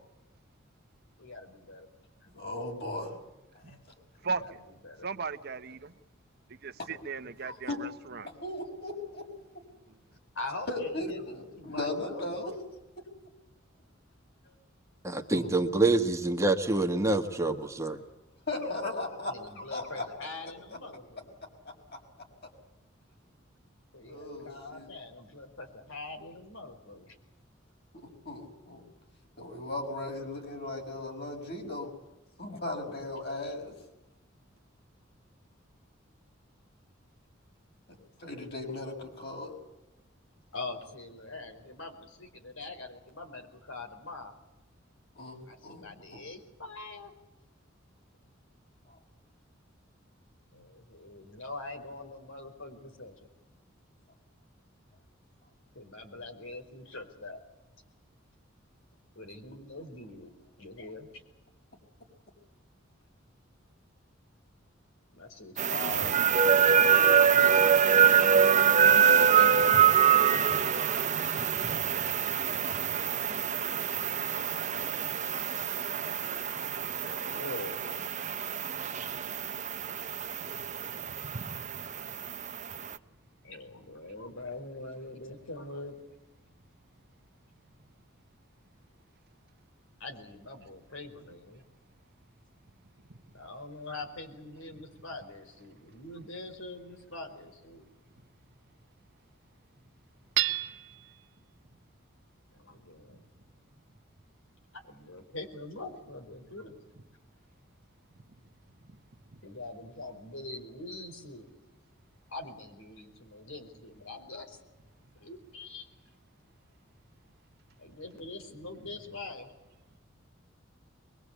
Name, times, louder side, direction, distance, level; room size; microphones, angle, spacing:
voice 1, 1.2-1.9 4.4-4.5 4.8-5.1 10.3-12.4 19.3-21.4 23.9-27.2 40.5-44.3 45.5-47.1 50.5-53.3 55.7-57.4 59.1-60.3 60.6-61.2 65.1-68.5 69.1-69.5 76.8-77.8 83.4-86.0 90.0-91.6 93.3-97.8 102.5-103.3 104.7-106.8 109.4-111.5 112.3-114.6 115.1-115.9 117.8-119.5, left 2 dB, 85° left, 4.8 m, -43 dB
voice 2, 2.3-3.2 3.7-3.8 6.8-6.9 7.4-7.8 8.4-9.3 10.7-12.5 14.5-14.6 15.3-15.6 18.5-20.0 24.0-24.9 27.9-28.8 29.4-31.9 32.4-33.7 38.2-39.6 45.2-45.8 46.1-46.2 50.5-50.6, left 2 dB, 55° left, 6.0 m, -37 dB
voice 3, 4.2-4.6 5.0-5.9 6.6-8.3 9.9-10.0 71.0-71.1 80.5-80.7, right 4 dB, 55° right, 1.2 m, -36 dB
voice 4, 15.0-18.0, right 2 dB, 15° right, 1.5 m, -26 dB
sound 1, 65.6-82.9, right 8 dB, 40° right, 0.8 m, -25 dB
Hammer / Chink clink, 100.4-101.2, right 13 dB, 80° right, 1.3 m, -30 dB
23.0 x 23.0 x 8.3 m
head